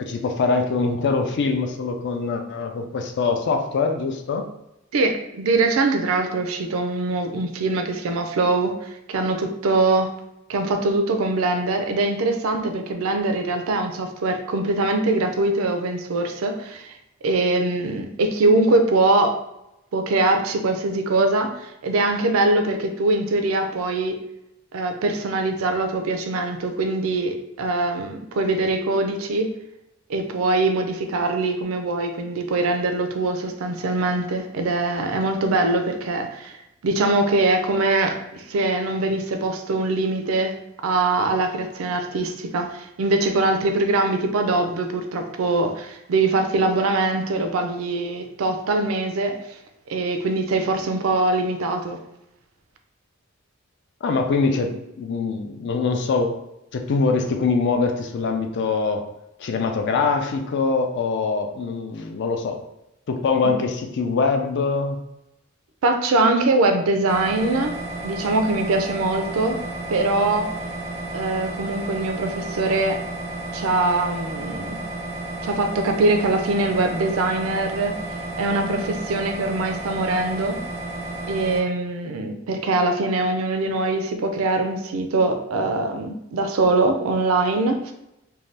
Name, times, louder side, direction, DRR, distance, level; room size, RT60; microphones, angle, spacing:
voice 1, 0.0-4.5 54.0-56.4 56.7-59.1 59.4-62.6 63.1-65.0, left 4 dB, 55° left, 5 dB, 0.4 m, -23 dB
voice 2, 4.9-10.1 10.5-16.9 17.2-19.4 19.9-24.2 24.7-29.5 30.1-40.5 40.8-49.4 49.9-52.0 65.8-67.8 68.0-69.6 69.9-70.5 71.1-73.0 73.5-74.8 75.4-78.0 78.4-80.6 81.3-87.9, right 2 dB, 85° right, 6 dB, 0.4 m, -22 dB
sound 1, 67.1-81.6, right 2 dB, 15° right, 0.4 m, -32 dB
2.7 x 2.2 x 3.2 m, 0.86 s
head